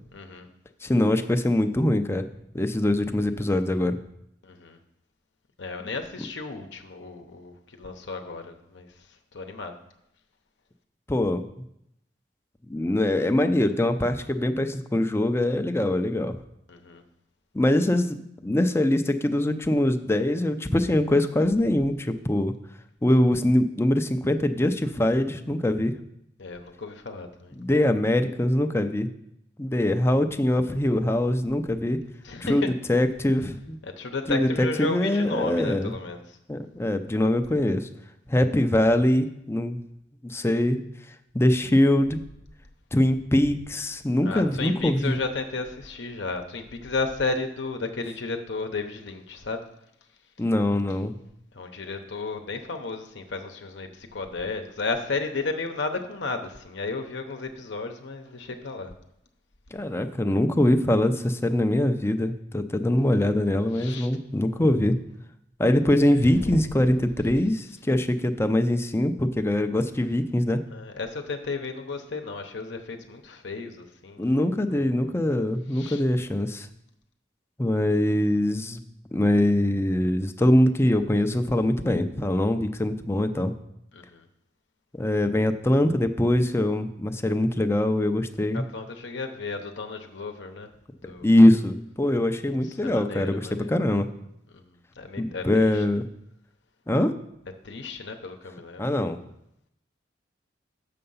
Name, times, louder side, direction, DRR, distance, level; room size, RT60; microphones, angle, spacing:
voice 1, 0.1-0.5 4.4-4.8 5.6-9.1 9.3-9.7 16.7-17.0 26.4-27.5 32.2-32.7 33.8-36.4 44.2-49.6 51.5-58.9 63.7-64.1 66.2-66.6 70.7-74.3 74.7-75.1 75.7-76.0 83.9-84.3 88.5-90.7 91.0-91.3 92.4-93.7 94.5-95.8 97.6-98.9, left 3 dB, 70° left, 5 dB, 0.8 m, -33 dB
voice 2, 0.8-2.3 2.5-4.0 5.8-5.9 11.1-11.4 12.7-16.4 17.5-22.5 23.0-25.9 27.6-29.1 29.6-32.0 32.4-32.6 32.9-33.8 34.3-35.9 36.5-37.9 38.3-39.8 40.2-40.8 41.3-42.2 42.9-45.1 50.4-51.2 59.7-65.0 65.6-70.6 74.2-76.7 77.6-78.8 79.1-83.6 84.9-88.6 91.0-94.1 95.2-96.0 96.9-97.1 98.8-99.2, left 1 dB, 15° left, 8 dB, 0.5 m, -23 dB
7.6 x 6.8 x 5.5 m, 0.79 s
head